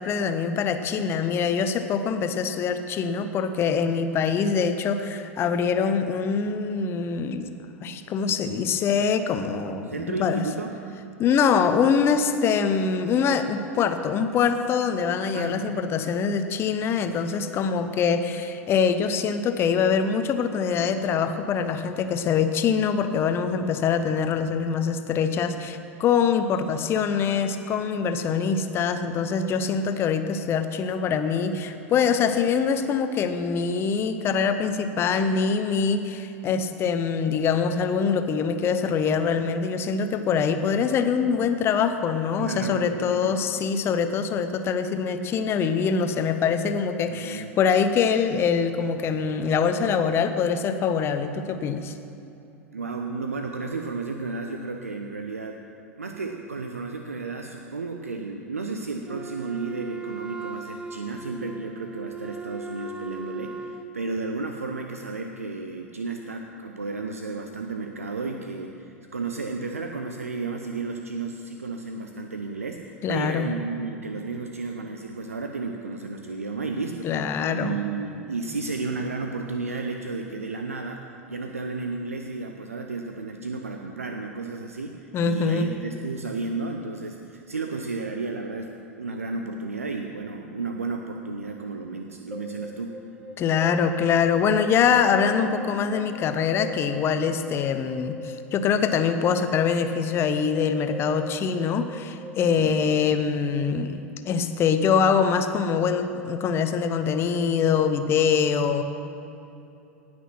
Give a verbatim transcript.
también para China. Mira, yo hace poco empecé a estudiar chino porque en mi país, de hecho, abrieron un, ay, ¿cómo se dice? Como para, no, un este, una, un puerto, un puerto donde van a llegar las importaciones de China. Entonces, como que eh, yo siento que ahí va a haber mucha oportunidad de trabajo para la gente que sabe chino, porque vamos a empezar a tener relaciones más estrechas con importaciones, con inversionistas. Entonces yo siento que ahorita estudiar chino para mí, pues, o sea, si bien no es como que mi carrera principal ni mi, este, digamos, algo en lo que yo me quiero desarrollar realmente, yo siento que por ahí podría salir un buen trabajo, ¿no? O sea, sobre todo, sí, sobre todo, sobre todo tal vez irme a China a vivir, no sé, me parece como que por ahí que el, el como que la bolsa laboral podría ser favorable. ¿Tú qué opinas? Wow, no, bueno, con esta información que me das, yo creo que en realidad, más que con la información que me das, supongo que, no sé si el próximo líder económico va a ser China, siempre yo creo que va a estar Estados Unidos peleándole, pero de alguna forma hay que saber que China está apoderándose de bastante mercado y que conocer, empezar a conocer idiomas, si bien los chinos sí conocen bastante el inglés, claro, que los mismos chinos van a decir, pues ahora tienen que conocer nuestro idioma y listo. Claro. Y sí sería una gran oportunidad el hecho de que de la nada ya no te hablen en inglés y digan, pues ahora tienes que aprender chino para comprarme, cosas así, uh-huh. Y estés tú sabiendo. Entonces sí lo consideraría, la verdad, una gran oportunidad y bueno, una buena oportunidad como lo, men- lo mencionas tú. Claro, claro. Bueno, ya hablando un poco más de mi carrera, que igual este, yo creo que también puedo sacar beneficio ahí del mercado chino. Eh, este, yo hago más como, bueno, con creación de contenido, video,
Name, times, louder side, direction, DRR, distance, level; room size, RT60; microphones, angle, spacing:
voice 1, 0.0-7.6 7.8-10.4 11.2-51.9 73.0-73.5 77.0-77.8 85.1-85.7 93.4-108.8, left 6 dB, 30° left, 9 dB, 0.8 m, -24 dB
voice 2, 9.7-10.7 15.3-15.6 17.5-17.9 42.4-43.4 47.0-47.5 52.7-55.6 56.0-93.0 102.5-102.8, right 3 dB, 80° right, 4 dB, 0.6 m, -33 dB
Wind instrument woodwind instrument, 59.0-63.9, right 4 dB, 10° right, 0.7 m, -37 dB
sound 1, 92.3-102.4, left 2 dB, 30° right, 2.8 m, -39 dB
18.5 x 6.1 x 6.0 m, 2.8 s
figure-of-eight pair, 85°, 8 cm